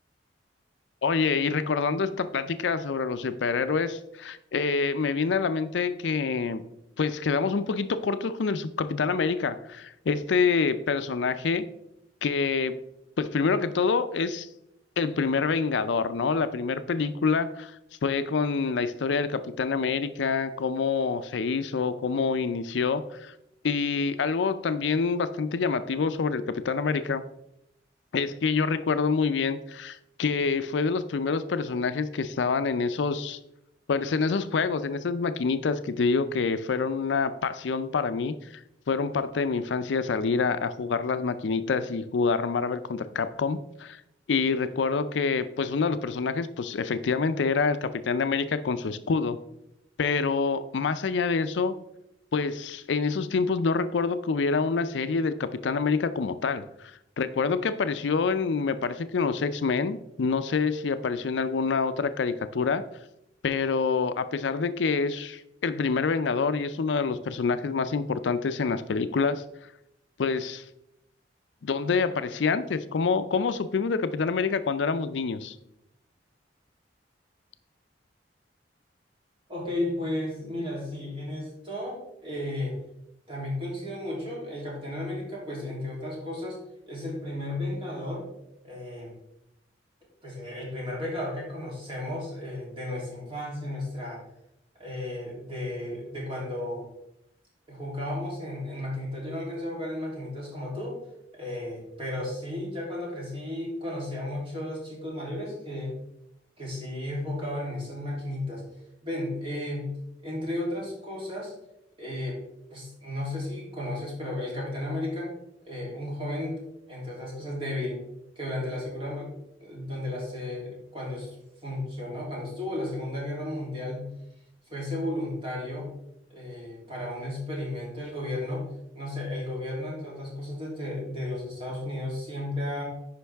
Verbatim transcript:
Oye, y recordando esta plática sobre los superhéroes, eh, me viene a la mente que pues quedamos un poquito cortos con el Subcapitán América, este personaje que pues primero que todo es el primer Vengador, ¿no? La primera película fue con la historia del Capitán América, cómo se hizo, cómo inició, y algo también bastante llamativo sobre el Capitán América. Es que yo recuerdo muy bien que fue de los primeros personajes que estaban en esos, pues en esos juegos, en esas maquinitas que te digo que fueron una pasión para mí, fueron parte de mi infancia salir a, a jugar las maquinitas y jugar Marvel contra Capcom. Y recuerdo que pues uno de los personajes pues efectivamente era el Capitán de América con su escudo, pero más allá de eso, pues en esos tiempos no recuerdo que hubiera una serie del Capitán América como tal. Recuerdo que apareció en, me parece que en los X-Men, no sé si apareció en alguna otra caricatura, pero a pesar de que es el primer Vengador y es uno de los personajes más importantes en las películas, pues ¿dónde aparecía antes? ¿Cómo, cómo supimos del Capitán América cuando éramos niños? Ok, pues mira, sí, en esto eh, también coincide mucho. El Capitán América, pues entre otras cosas, es el primer Vengador, eh, pues eh, el primer Vengador que conocemos eh, de nuestra infancia, nuestra, eh, de, de cuando jugábamos en, en maquinitas. Yo no alcancé a jugar en maquinitas como tú, eh, pero sí, ya cuando crecí conocí a muchos chicos mayores que que sí jugaban en esas maquinitas. Ven, eh, entre otras cosas, eh, pues no sé si conoces, pero el Capitán América, eh, un joven, entre otras cosas, débil, que durante la segunda, donde la se- cuando es- funcionó, cuando estuvo la Segunda Guerra Mundial, fuese voluntario eh, para un experimento del gobierno. No sé, el gobierno, entre otras cosas, desde de los Estados Unidos siempre ha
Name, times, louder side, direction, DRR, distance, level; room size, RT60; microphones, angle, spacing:
voice 1, 1.0-6.6 7.0-11.6 12.2-12.8 13.2-14.5 15.0-17.8 18.0-23.3 23.6-27.2 28.1-33.4 33.9-38.6 38.9-44.0 44.3-49.4 50.0-51.8 52.3-62.8 63.4-69.4 70.2-70.6 71.6-75.6, left 5 dB, 75° left, 12 dB, 0.4 m, -27 dB
voice 2, 79.5-82.8 83.3-86.6 86.9-88.3 88.6-89.1 90.2-94.2 94.8-96.9 97.7-101.0 101.3-105.9 106.6-108.6 109.0-109.9 110.2-111.5 112.0-112.4 112.7-115.3 115.6-116.6 116.9-118.0 118.4-119.3 119.6-121.4 121.6-124.1 124.7-125.9 126.3-128.7 128.9-132.8, left 1 dB, 30° right, -4 dB, 2.9 m, -34 dB
9.9 x 5.2 x 3.4 m, 0.81 s
head